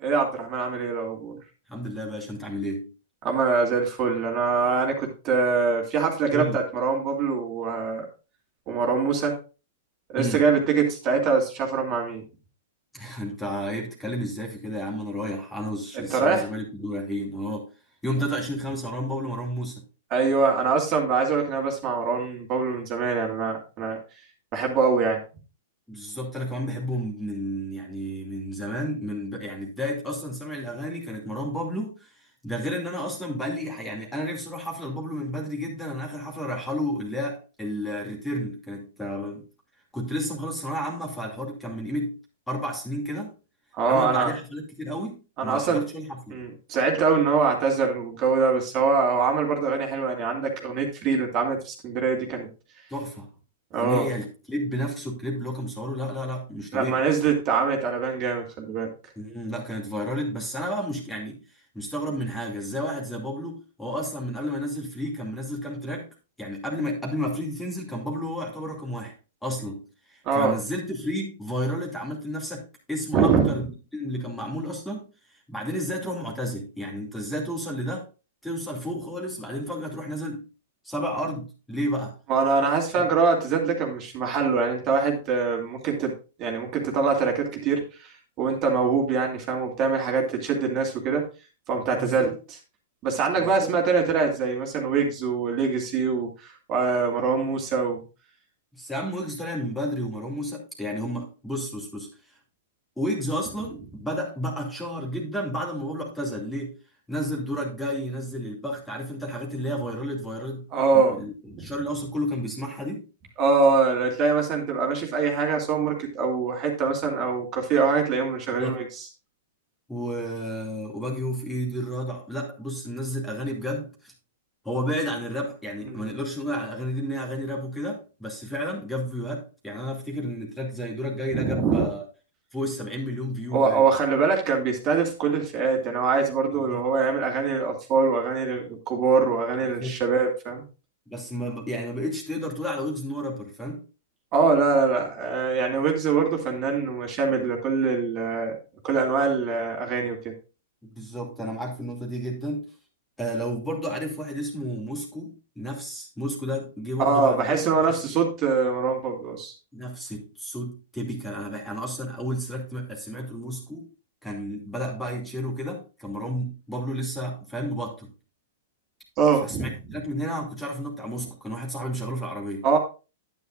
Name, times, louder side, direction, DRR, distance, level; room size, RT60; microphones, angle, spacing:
voice 1, 0.0-1.4 3.2-8.0 8.7-9.4 10.1-12.2 15.9-16.5 20.1-24.0 24.5-25.2 43.7-44.3 45.4-45.8 46.3-52.5 53.7-54.1 56.7-58.9 70.2-70.6 73.1-73.6 82.3-86.1 86.4-88.1 88.4-91.2 91.7-92.3 93.0-98.0 110.7-111.2 111.5-111.6 113.4-119.1 125.9-126.0 131.3-131.9 133.5-140.6 144.3-148.6 148.8-150.3 157.0-159.5 169.2-169.7 172.6-172.8, right 5 dB, 35° right, 1 dB, 2.5 m, -24 dB
voice 2, 1.7-2.9 6.3-6.6 10.2-10.4 12.9-17.7 18.0-19.8 25.9-39.4 39.9-42.2 42.5-43.3 43.9-46.4 52.9-53.3 53.8-57.0 59.2-61.4 61.7-66.1 66.4-69.1 69.4-69.8 70.1-75.1 75.5-78.1 78.4-80.5 80.8-82.1 83.0-83.1 91.9-92.4 93.4-93.8 98.7-102.1 103.0-106.8 107.1-110.7 110.9-113.0 118.6-118.8 119.9-124.1 124.6-132.0 132.5-133.9 136.7-136.8 139.8-140.0 141.1-143.8 150.8-152.7 153.2-157.6 158.0-158.1 159.7-163.9 164.2-168.1 169.4-172.7, equal, 5° left, 0 dB, 2.5 m, -31 dB
10.0 x 9.3 x 2.5 m, 0.32 s
hypercardioid pair, 135°, 0 cm